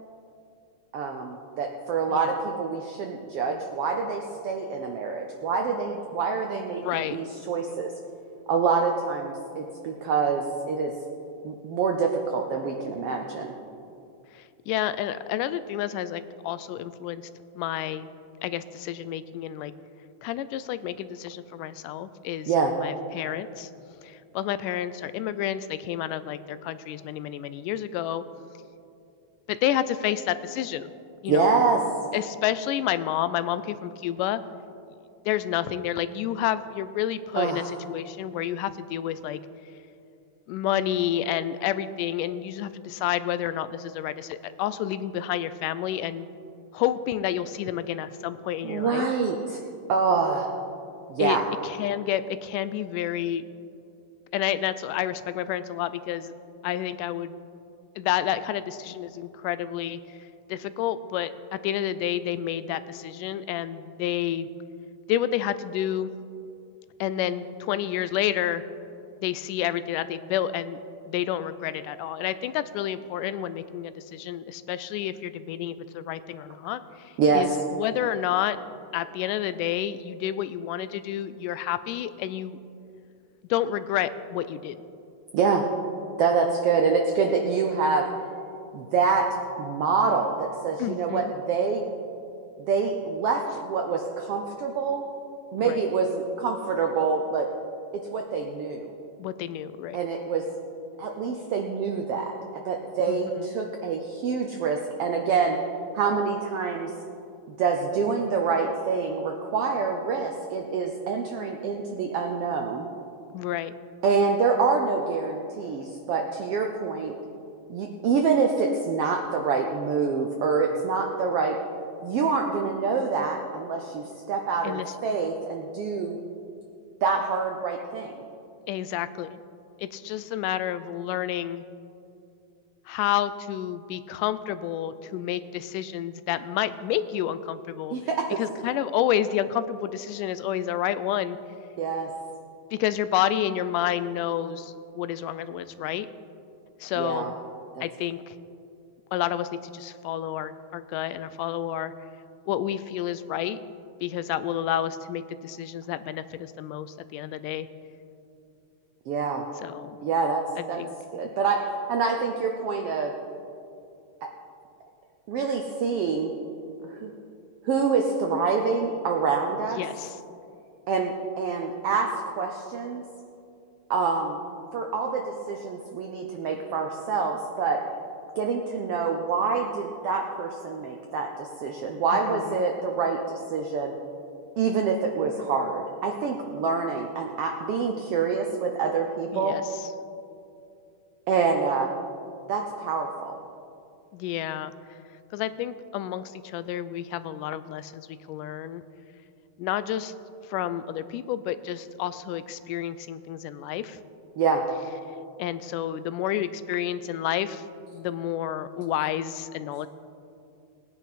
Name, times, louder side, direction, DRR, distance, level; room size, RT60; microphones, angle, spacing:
voice 1, 0.9-7.9 8.5-10.9 11.4-13.5 22.5-22.8 31.3-31.8 37.3-37.7 48.6-49.6 49.9-50.5 51.1-51.4 77.2-77.5 85.3-85.7 86.2-88.1 88.7-91.9 92.6-95.0 95.5-97.5 98.1-98.9 99.9-100.5 101.0-102.3 102.6-105.6 105.9-106.9 107.6-112.9 114.0-117.1 117.7-121.6 122.0-126.2 127.0-128.1 137.9-138.4 141.8-142.1 147.0-147.3 147.7-147.8 159.1-159.5 160.0-160.8 161.1-163.1 164.2-164.3 165.3-166.3 166.8-167.1 167.6-169.8 170.9-173.0 173.9-174.4 174.7-177.8 178.4-183.9 184.6-189.6 191.3-191.9 192.5-193.3 204.4-204.7, right 5 dB, 80° right, 3 dB, 1.3 m, -26 dB
voice 2, 6.6-7.2 14.3-17.3 17.6-18.1 18.4-19.7 20.2-22.5 22.8-23.7 24.0-28.2 29.5-30.9 31.2-31.6 32.1-34.4 35.3-39.4 40.5-46.3 46.7-49.1 51.2-53.4 54.3-56.3 56.6-57.3 58.0-60.2 60.5-64.5 65.1-66.1 67.0-68.6 69.2-70.8 71.1-78.6 78.9-82.6 83.5-84.8 90.8-91.3 95.6-95.8 99.2-100.0 103.1-103.5 113.3-113.7 124.6-125.0 128.7-129.4 129.8-131.6 132.9-138.0 138.4-141.4 142.7-146.1 146.8-147.3 147.8-148.4 149.1-151.9 152.5-153.6 154.0-157.7 159.6-160.0 160.6-160.9 169.8-170.2 182.1-182.6 189.3-189.6 194.1-195.0 195.3-198.8 199.6-200.1 200.5-204.0 205.4-207.6 207.9-209.9, left 11 dB, 90° left, 14 dB, 2.1 m, -29 dB
19.5 x 10.0 x 4.1 m, 2.6 s
omnidirectional pair, 3.6 m